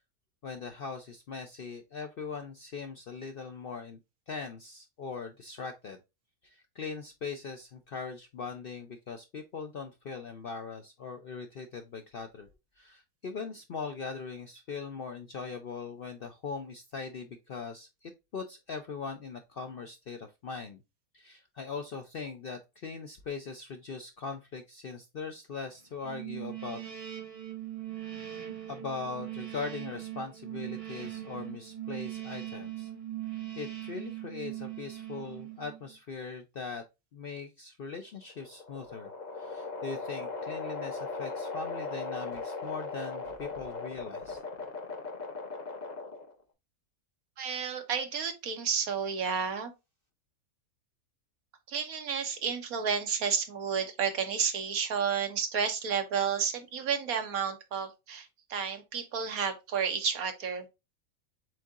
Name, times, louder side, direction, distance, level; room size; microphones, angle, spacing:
voice 1, 0.4-4.0 4.3-6.0 6.4-12.5 12.8-20.8 21.1-26.8 28.7-32.9 33.6-36.8 37.1-39.1 39.4-44.4, left 5 dB, 60° left, 0.6 m, -40 dB
sound 1, 26.0-35.9, right 12 dB, 25° right, 1.0 m, -40 dB
sound 2, 38.1-46.4, left 3 dB, 35° left, 0.9 m, -38 dB
voice 2, 47.4-49.7 51.7-60.6, right 6 dB, 70° right, 1.5 m, -31 dB
7.5 x 2.7 x 2.4 m
omnidirectional pair, 1.6 m